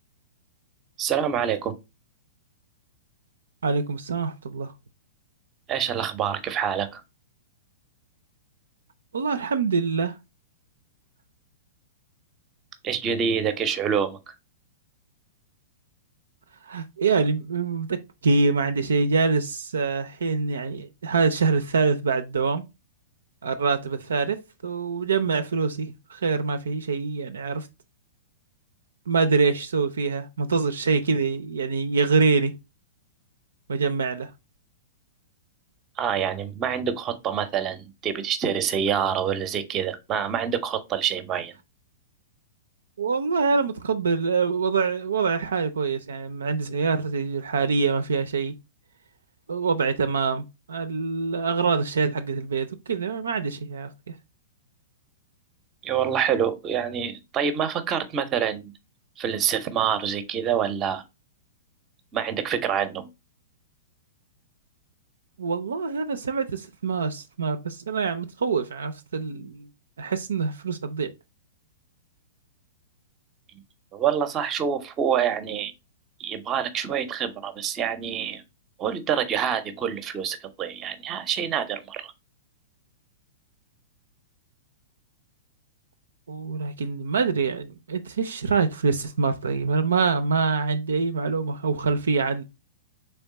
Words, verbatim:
السلام عليكم. عليكم السلام ورحمة الله. إيش الأخبار؟ كيف حالك؟ والله الحمد لله. إيش جديدك؟ إيش علومك؟ يعني متكي ما عندي شيء جالس آه، حين يعني هذا الشهر الثالث بعد الدوام، الراتب الثالث وجمع فلوسي خير، ما في شيء يعني عرفت. ما أدري إيش أسوي فيها، منتظر شيء كذا يعني يغريني وأجمع له. آه يعني ما عندك خطة مثلا تبي تشتري سيارة ولا زي كذا؟ ما ما عندك خطة لشيء معين؟ والله أنا متقبل آه، وضع وضع الحالي كويس، يعني عندي سيارتي الحالية ما فيها شيء، وضعي تمام، الأغراض اشتريت حقت البيت وكذا، ما عندي شيء عرفت كيف. يا والله حلو يعني. طيب ما فكرت مثلا في الاستثمار زي كذا ولا ما عندك فكرة عنه؟ والله أنا سمعت استثمار استثمار، بس أنا يعني متخوف، عرفت ال... أحس إنه فلوس هتضيع. والله صح. شوف هو يعني يبغالك شوية خبرة بس يعني. هو للدرجة هذه كل فلوسك تضيع يعني؟ ها شيء نادر مرة. ولكن ما أدري يعني أنت إيش رأيك في الاستثمار؟ طيب أنا ما ما عندي أي معلومة أو خلفية عنه.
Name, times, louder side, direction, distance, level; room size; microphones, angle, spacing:
voice 1, 1.0-1.8 5.7-7.0 12.8-14.4 36.0-41.5 55.8-58.7 59.2-61.0 62.1-63.1 73.9-75.7 76.2-78.4 78.8-82.1, right 8 dB, 25° right, 0.6 m, -26 dB
voice 2, 3.6-4.7 9.1-10.2 16.7-22.6 23.4-27.7 29.1-32.5 33.7-34.3 43.0-48.5 49.5-50.4 50.7-54.1 65.4-69.7 70.0-71.1 86.3-92.4, right 4 dB, 65° right, 0.4 m, -25 dB
3.6 x 3.3 x 4.0 m
figure-of-eight pair, 105°, 0 cm